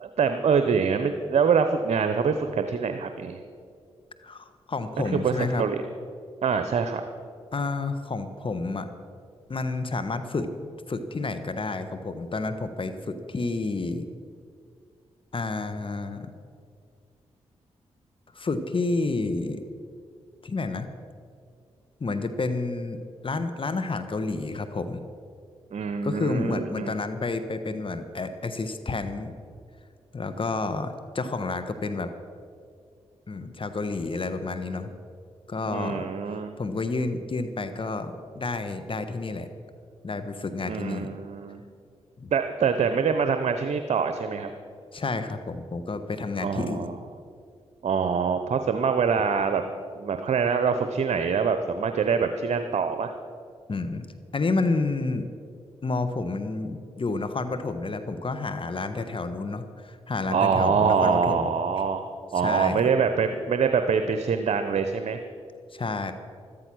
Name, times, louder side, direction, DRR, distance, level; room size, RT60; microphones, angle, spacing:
voice 1, 0.0-3.4 5.1-5.8 6.4-7.0 25.7-26.9 35.7-36.5 40.7-41.6 42.3-44.5 46.4-46.9 47.8-49.6 50.0-53.1 60.3-62.1 62.3-65.2, right 6 dB, 65° right, 8 dB, 0.8 m, -25 dB
voice 2, 4.2-5.7 7.5-8.9 9.5-10.5 10.9-14.1 15.3-16.3 18.3-19.6 20.4-20.9 22.0-25.0 26.0-29.3 30.1-32.1 33.3-34.9 35.5-36.0 36.3-39.5 40.0-41.2 42.2-42.3 44.9-46.9 53.7-54.1 54.3-55.3 55.8-61.5 62.3-62.8 65.7-66.1, left 3 dB, 45° left, 9 dB, 1.3 m, -30 dB
13.0 x 12.5 x 6.3 m, 2.3 s
supercardioid pair, 40°, 12 cm